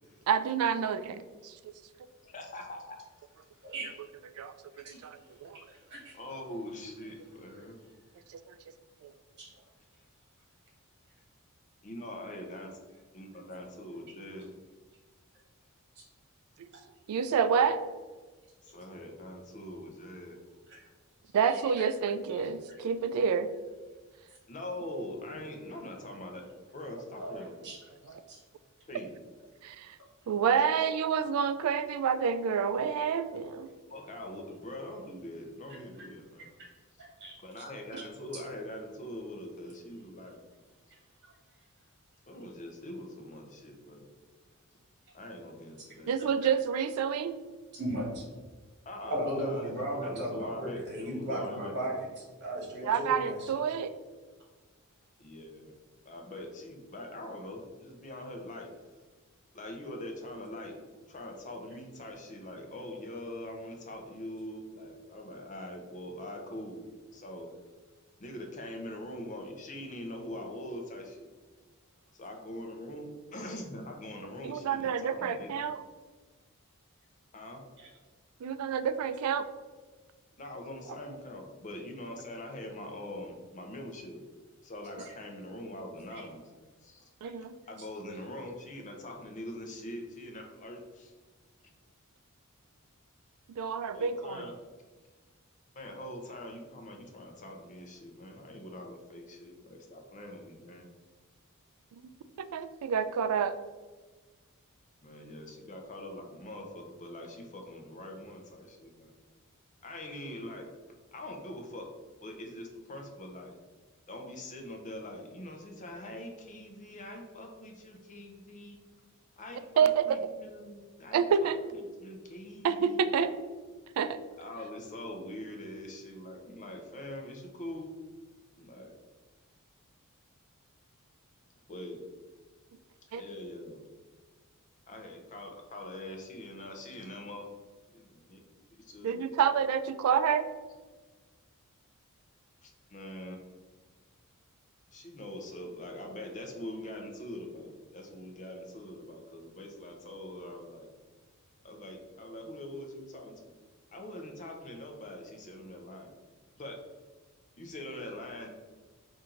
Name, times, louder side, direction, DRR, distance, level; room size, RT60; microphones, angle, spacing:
voice 1, 0.3-1.5 4.4-4.5 4.8-5.6 8.3-8.4 9.0-9.1 17.1-17.8 21.3-23.5 29.6-30.0 30.3-33.7 37.9-38.0 46.1-47.4 52.8-53.9 74.4-75.8 78.4-79.5 87.2-87.5 93.6-94.5 102.4-103.5 119.8-120.2 121.1-121.6 122.6-123.3 124.0-124.2 133.1-133.2 139.0-140.5, right 7 dB, 75° right, 13 dB, 0.3 m, -28 dB
voice 2, 2.2-3.0 4.7-5.0 6.1-7.8 11.8-12.7 13.1-14.5 18.6-20.4 24.5-26.4 26.7-27.5 28.9-29.1 33.9-36.5 37.4-40.4 42.3-44.0 45.1-46.4 48.9-51.8 55.2-55.7 56.1-58.7 59.5-60.7 61.0-66.8 67.1-67.5 68.2-71.3 72.1-75.5 77.3-77.6 80.4-84.2 84.6-86.5 86.8-87.1 87.7-91.1 93.9-94.5 95.7-99.4 99.9-100.9 105.0-109.1 109.8-110.6 111.1-111.9 112.2-113.6 114.1-118.8 119.4-123.1 124.4-127.9 128.6-129.0 131.7-132.0 133.1-133.8 134.9-137.5 137.9-138.4 138.8-139.2 142.6-143.4 144.9-150.9 151.6-153.5 153.9-156.1 156.6-156.8 157.6-158.5, left 1 dB, 35° left, 2 dB, 0.7 m, -43 dB
voice 3, 5.7-6.2 9.4-9.5 15.9-16.0 20.7-20.9 21.4-21.8 22.3-22.5 27.2-27.3 27.6-27.8 28.1-28.4 37.2-37.6 46.4-46.5 47.7-48.2 49.0-53.6 77.8-77.9 85.0-85.1 86.1-86.2 87.2-87.3, right 1 dB, 55° right, -3 dB, 1.4 m, -36 dB
4.3 x 2.6 x 3.7 m, 1.3 s
head